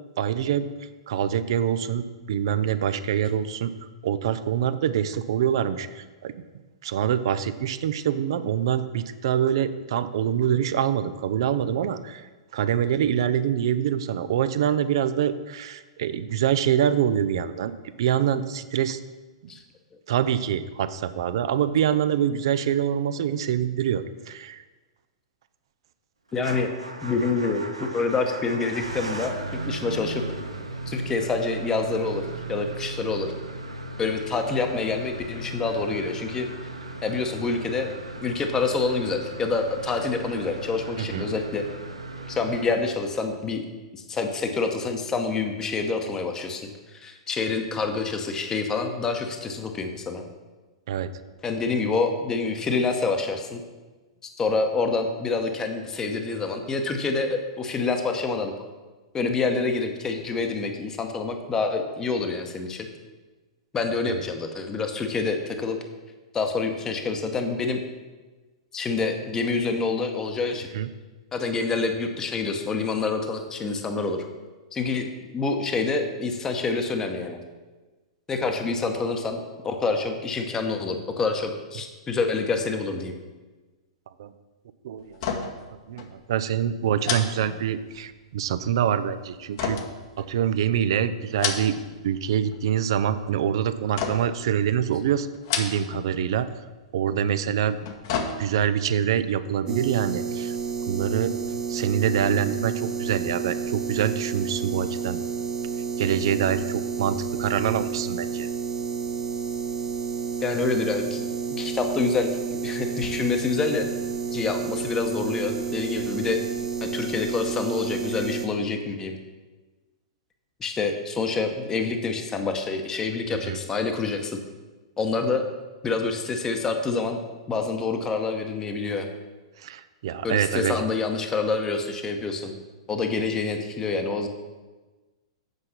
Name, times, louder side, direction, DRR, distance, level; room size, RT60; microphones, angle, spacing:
voice 1, 0.2-3.7 4.0-6.3 6.8-17.7 18.0-19.0 19.4-19.5 20.1-24.6 41.0-41.3 50.9-51.1 64.0-64.2 70.7-70.9 84.2-84.3 84.8-85.2 85.7-89.8 90.2-91.8 92.0-95.3 95.6-96.5 96.9-97.8 98.4-100.6 100.9-101.3 101.7-105.2 106.0-108.5 123.3-123.6 129.6-130.8, right 9 dB, 55° right, 13 dB, 0.5 m, -25 dB
voice 2, 26.3-26.7 27.0-29.3 29.7-30.2 30.9-33.3 34.0-36.5 37.0-37.9 38.2-41.6 42.3-43.6 43.9-46.6 46.9-50.2 51.4-53.6 54.4-58.5 59.1-62.9 63.7-65.8 66.3-67.8 68.7-70.7 71.3-74.3 74.7-75.1 75.3-77.4 78.3-83.1 110.4-111.2 111.6-113.9 114.3-116.4 116.8-119.2 120.6-124.4 125.0-125.4 125.8-127.2 127.5-129.1 130.2-132.5 132.9-134.3, left 4 dB, 15° left, 5 dB, 0.9 m, -27 dB
Motor vehicle (road) / Engine starting / Idling, 26.4-43.3, right 2 dB, 85° right, 0.9 m, -36 dB
Metal lid closed and opened, 85.1-85.7 86.0-86.1 87.0-88.1 89.6-90.7 91.2-92.0 92.3-92.9 94.0-94.5 95.3-96.1 96.4-96.5 97.6-98.8 99.2-99.3, left 6 dB, 50° left, 1.0 m, -31 dB
sound 1, 99.7-118.5, right 6 dB, 20° right, 1.1 m, -30 dB
8.0 x 5.3 x 5.8 m, 1.2 s
figure-of-eight pair, 105°, 3 cm